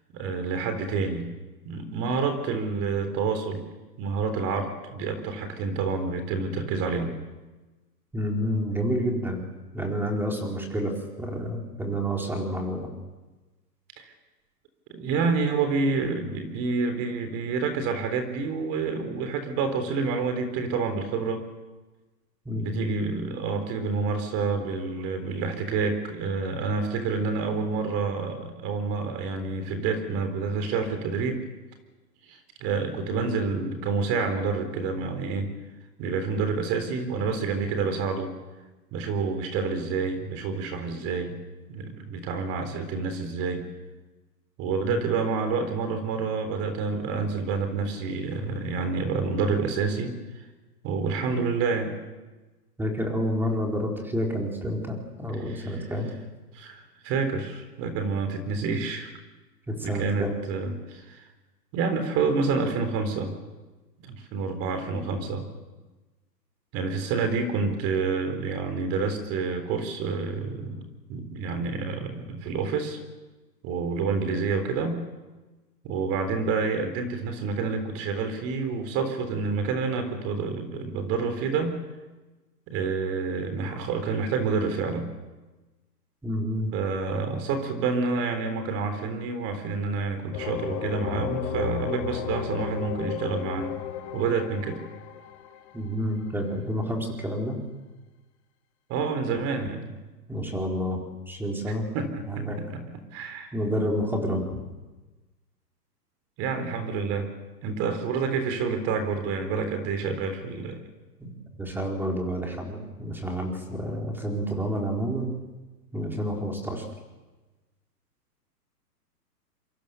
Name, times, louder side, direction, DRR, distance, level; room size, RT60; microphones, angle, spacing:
voice 1, 0.1-1.3 1.6-3.6 4.0-7.1 14.0-14.1 14.9-21.5 22.5-31.4 32.3-35.5 36.0-38.3 38.9-41.4 41.7-43.6 44.6-50.2 50.8-51.9 55.5-55.8 56.5-59.1 59.8-61.2 61.7-63.3 64.0-65.5 66.7-70.8 71.1-73.0 73.6-75.0 75.8-81.8 82.7-85.1 86.7-93.8 94.1-94.8 98.9-100.0 101.9-102.8 103.1-103.5 106.4-107.3 107.6-110.9, right 4 dB, 30° right, 8 dB, 3.8 m, -28 dB
voice 2, 8.1-9.4 9.7-10.9 11.2-12.9 22.4-22.9 44.8-45.0 52.8-56.1 59.7-60.4 86.2-86.7 95.7-97.6 100.3-101.0 101.3-101.9 102.3-102.6 103.5-104.6 111.2-111.3 111.6-115.3 115.9-116.8, equal, 5° right, 1 dB, 4.3 m, -29 dB
sound 1, 90.3-96.0, left 11 dB, 40° left, 2.7 m, -34 dB
27.0 x 24.5 x 6.9 m, 1.2 s
hypercardioid pair, 135°, 49 cm